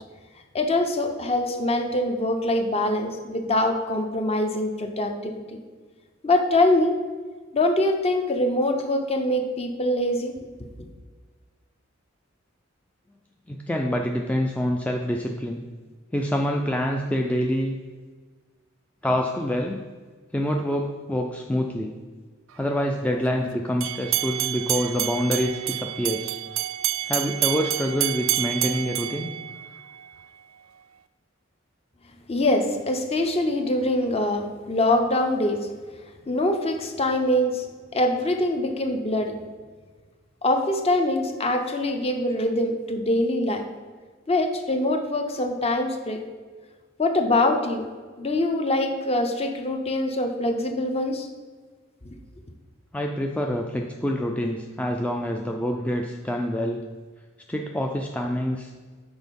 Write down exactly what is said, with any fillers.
It also helps maintain work life balance without compromising productivity. But tell me, don't you think remote work can make people lazy? It can, but it depends on self discipline. If someone plans their daily task well, remote work works smoothly. Otherwise, deadlines become stressful because the boundaries disappears. Have you ever struggled with maintaining a routine? Yes, especially during uh, lockdown days. No fixed timings, everything became blurry. Office timings actually gave a rhythm to daily life, which remote work sometimes break. What about you? Do you like uh, strict routines or flexible ones? I prefer uh, flexible routines as long as the work gets done well. Strict office timings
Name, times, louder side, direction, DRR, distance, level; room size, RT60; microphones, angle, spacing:
voice 1, 0.5-5.4 6.2-6.9 7.5-10.3 32.3-35.7 36.3-37.7 37.9-39.3 40.4-43.6 44.3-46.2 47.0-47.9 48.2-51.3, left 1 dB, 30° left, 5 dB, 0.7 m, -24 dB
voice 2, 13.5-15.6 16.1-17.8 19.0-19.8 20.3-21.9 22.6-26.4 27.1-29.3 52.9-56.8 57.5-58.7, equal, 5° left, 1 dB, 0.3 m, -26 dB
sound 1, 23.8-30.0, right 13 dB, 70° right, 0.3 m, -28 dB
6.3 x 4.4 x 5.2 m, 1.5 s
head